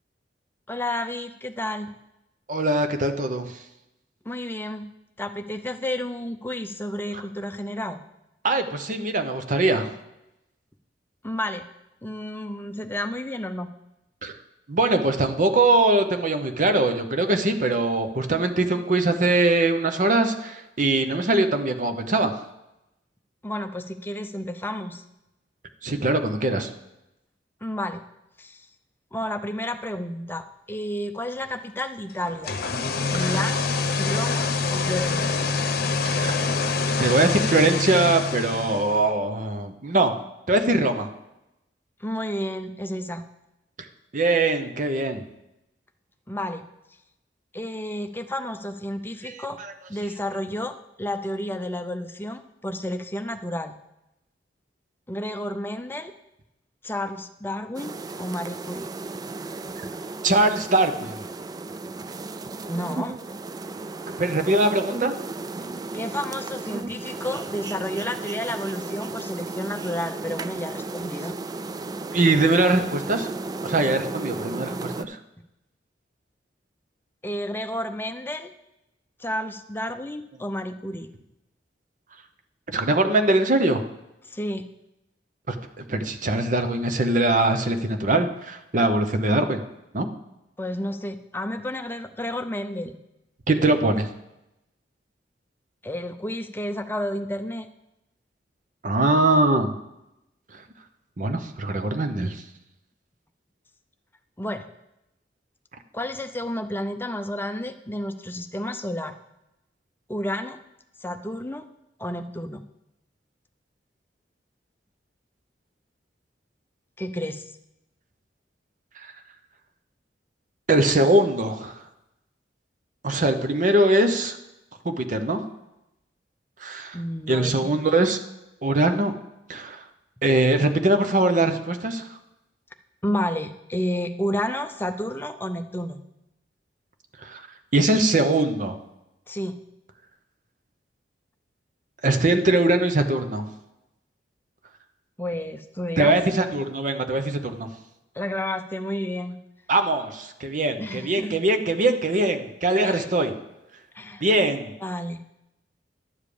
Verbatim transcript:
Hola David, ¿qué tal? Hola, ¿qué tal todo? Muy bien. ¿Te apetece hacer un quiz sobre cultura general? Ay, pues sí, mira, me gustaría. Vale. Mm, ¿se te da muy bien o no? Bueno, pues tampoco lo tengo yo muy claro. Yo creo que sí, pero justamente hice un quiz hace unas horas y no me salió tan bien como pensaba. Bueno, pues si quieres empezamos. Sí, claro, cuando quieras. Vale. Bueno, la primera pregunta. Eh, ¿cuál es la capital de Italia? ¿Milán, Roma o Florencia? Te voy a decir Florencia, pero... No, te voy a decir Roma. Muy bien, es esa. Bien, qué bien. Vale. Eh, ¿qué famoso científico desarrolló la teoría de la evolución por selección natural? ¿Gregor Mendel, Charles Darwin o Marie Curie? Charles Darwin. No. Pero, repite la pregunta. ¿Qué famoso científico desarrolló la teoría de la evolución por selección natural? Pero bueno, ya he respondido. ¿Y dime las respuestas? O sea, ya he respondido, pero dime las respuestas. Eh, ¿Gregor Mendel, Charles Darwin o Marie Curie? ¿Es Gregor Mendel en serio? Sí. Pues, pero si Charles Darwin es el de la selección natural, la evolución de Darwin, ¿no? Pues no sé. A mí me pone Gre- Gregor Mendel. ¿Quién te lo pone? El quiz que he sacado de internet. Ah, bueno, pues Gregor Mendel. Bueno, ¿cuál es el segundo planeta más grande de nuestro sistema solar? ¿Urano, Saturno o Neptuno? ¿Qué crees? El segundo. O sea, el primero es Júpiter, ¿no? Mm, Y No el lo sé. segundo es Urano. Eh, repíteme por favor las respuestas. Vale, eh, ¿Urano, Saturno o Neptuno? Y es el segundo. Sí. Estoy entre Urano y Saturno. Pues tú Te voy a decir dirás. Saturno, venga, te voy a decir Saturno. La grabaste muy bien. Vamos, qué bien, qué bien, qué bien, qué bien, qué bien. Qué alegre estoy. Bien. Vale.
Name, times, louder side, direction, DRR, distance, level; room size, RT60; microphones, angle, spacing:
voice 1, 0.7-1.9 4.3-4.9 5.2-8.0 11.2-11.6 12.0-13.7 23.4-25.0 27.6-28.0 28.4-28.7 29.1-32.5 33.1-33.6 34.0-35.4 42.0-43.3 46.3-46.7 47.5-49.6 49.9-53.7 55.1-56.1 56.8-58.9 62.7-63.1 65.6-65.7 65.9-71.4 77.2-78.5 79.2-81.1 84.3-84.6 90.6-93.0 95.8-97.7 104.4-104.7 105.9-109.1 110.1-110.6 111.0-111.6 112.0-112.6 117.0-117.4 126.9-127.7 133.0-136.0 139.3-139.6 145.2-146.1 148.1-149.4 150.8-151.3 152.8-153.0 153.9-154.3 154.8-155.2, left 1 dB, 15° left, 7 dB, 0.6 m, -31 dB
voice 2, 2.5-3.5 8.4-9.9 14.2-14.3 14.7-22.3 25.8-26.7 33.2-33.3 36.0-36.4 37.0-40.1 40.5-41.1 44.1-45.2 49.2-49.4 60.2-61.2 64.2-65.1 72.1-73.3 73.6-75.2 82.7-83.8 85.5-89.6 89.9-90.1 93.5-94.1 98.8-99.7 101.2-102.4 120.7-121.7 123.0-124.4 124.8-125.4 126.6-127.0 127.3-128.2 128.6-129.1 129.5-129.8 130.2-132.0 137.2-137.4 137.7-138.8 142.0-143.4 146.0-147.7 149.7-153.3 154.2-154.7, right 2 dB, 50° right, 8 dB, 0.9 m, -22 dB
sound 1, 32.3-39.0, left 4 dB, 60° left, 0.8 m, -25 dB
sound 2, 57.7-75.0, right 3 dB, 20° right, 0.3 m, -34 dB
11.5 x 7.4 x 5.0 m, 0.88 s
head